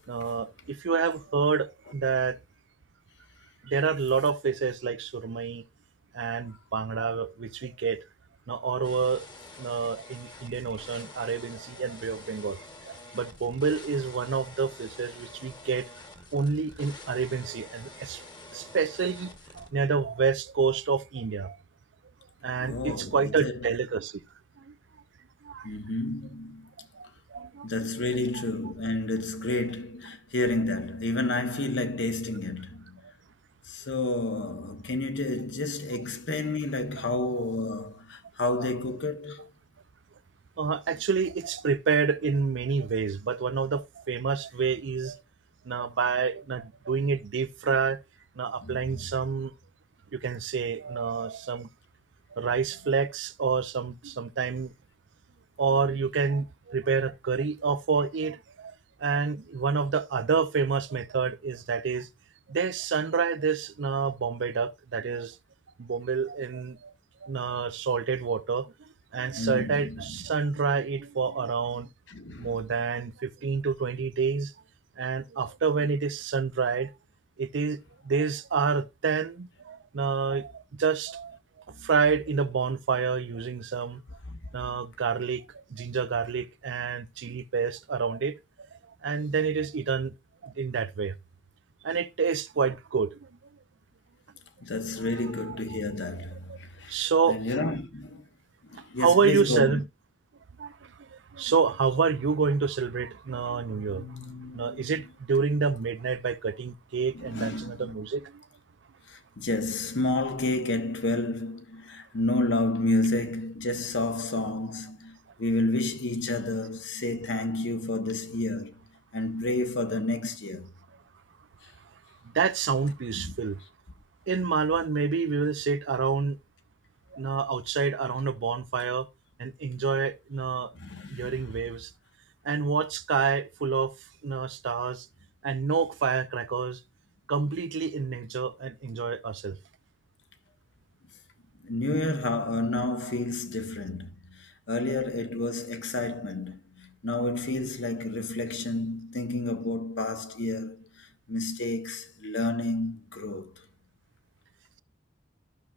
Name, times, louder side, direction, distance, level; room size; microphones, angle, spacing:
voice 1, 0.1-2.4 3.6-5.6 6.1-8.0 8.5-9.3 9.6-15.9 16.3-18.3 18.5-21.6 22.4-24.2 24.6-24.7 25.4-25.7 26.9-28.5 30.6-30.7 33.0-33.1 34.0-34.1 35.9-36.0 37.0-37.2 38.5-38.7 40.6-45.2 45.7-48.0 48.4-49.5 50.1-51.7 52.3-54.7 55.6-62.1 62.5-65.4 65.8-66.9 67.2-71.9 72.4-74.5 75.0-76.9 77.4-77.8 78.0-81.4 81.8-84.0 84.5-88.3 89.0-90.1 90.4-91.1 91.8-93.3 95.0-95.8 96.1-96.2 96.5-96.6 96.9-97.4 98.7-99.8 100.6-104.0 104.5-108.4 122.3-123.6 124.3-126.4 127.1-129.1 129.4-130.7 131.1-131.9 132.4-133.9 134.2-135.1 135.4-136.8 137.3-139.6, right 5 dB, 80° right, 0.5 m, -28 dB
sound 1, 8.8-19.7, left 2 dB, 25° left, 1.0 m, -47 dB
voice 2, 22.6-23.6 25.6-26.7 27.6-33.0 33.7-39.5 48.6-49.0 69.4-70.0 72.1-72.6 84.3-84.4 94.6-97.0 97.3-98.2 98.7-99.8 103.7-104.9 107.1-108.1 109.1-118.7 119.1-120.7 123.1-123.3 130.7-131.4 141.6-153.6, left 2 dB, 80° left, 1.0 m, -30 dB
13.0 x 6.0 x 2.4 m
head